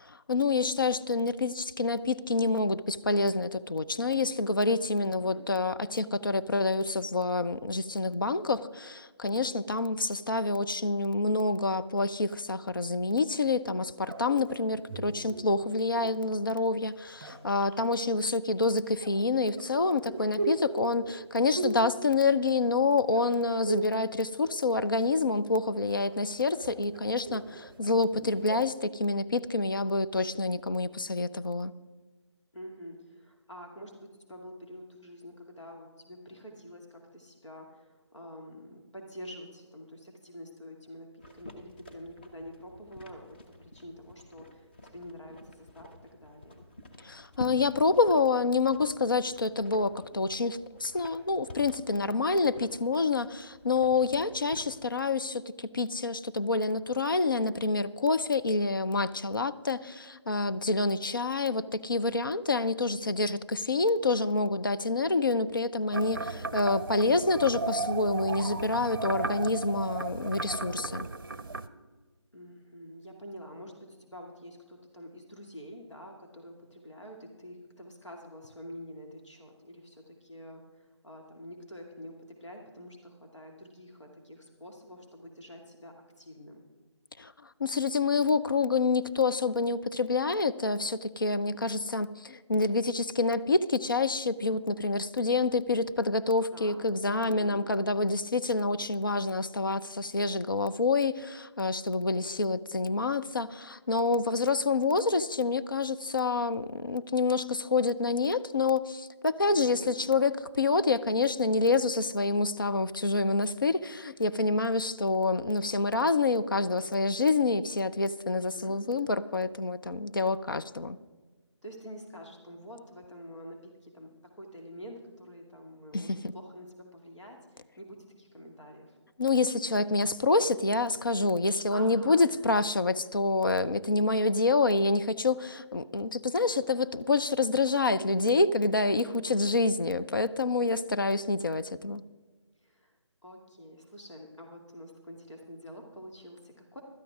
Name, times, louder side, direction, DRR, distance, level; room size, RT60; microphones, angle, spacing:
voice 1, 0.0-31.7 47.0-71.1 87.2-87.3 87.6-121.0 125.9-126.3 129.2-142.0, left 3 dB, 45° left, 12 dB, 0.5 m, -27 dB
voice 2, 5.0-5.5 32.5-46.6 72.3-86.7 96.5-96.8 97.1-97.6 109.5-110.0 118.3-118.8 121.6-129.0 131.7-132.5 139.1-139.5 142.6-142.9 143.2-146.8, equal, 75° left, 1 dB, 2.4 m, -47 dB
sound 1, 14.1-16.3 17.0-17.8 18.9-22.9 23.1-24.0 24.3-25.2 25.5-28.7, right 4 dB, 10° right, 0.8 m, -38 dB
sound 2, 41.2-54.7, left 1 dB, 20° left, 0.8 m, -48 dB
sound 3, 65.9-71.7, right 3 dB, 45° right, 0.6 m, -35 dB
15.5 x 12.5 x 3.6 m, 1.3 s
figure-of-eight pair, 155°, 15 cm